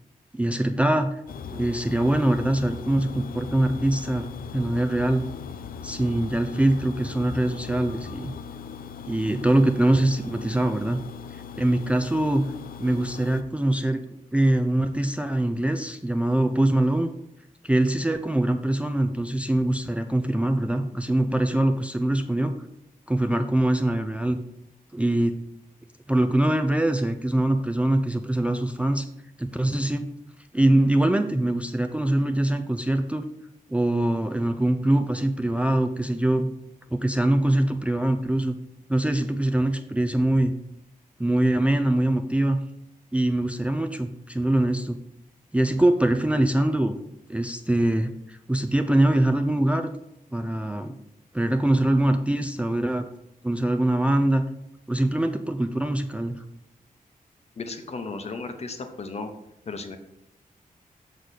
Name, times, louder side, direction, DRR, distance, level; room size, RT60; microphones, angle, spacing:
voice 1, 0.3-1.1 1.5-4.3 4.5-5.2 5.8-8.3 9.1-11.0 11.6-12.4 12.8-14.0 14.3-17.1 17.6-22.5 23.1-24.4 24.9-25.3 26.1-29.1 29.4-30.1 30.5-33.2 33.7-36.5 36.9-38.6 38.9-40.6 41.2-42.6 43.1-45.0 45.5-47.0 47.3-49.9 50.3-51.0 51.3-53.1 53.4-54.4 54.9-56.4, right 1 dB, 10° right, 6 dB, 0.4 m, -23 dB
sound 1, 1.3-13.4, left 6 dB, 80° left, 0.5 m, -39 dB
voice 2, 57.6-59.3 59.7-60.0, left 3 dB, 45° left, 6 dB, 0.9 m, -34 dB
6.5 x 6.4 x 4.1 m, 0.82 s
wide cardioid pair, 125°, 15 cm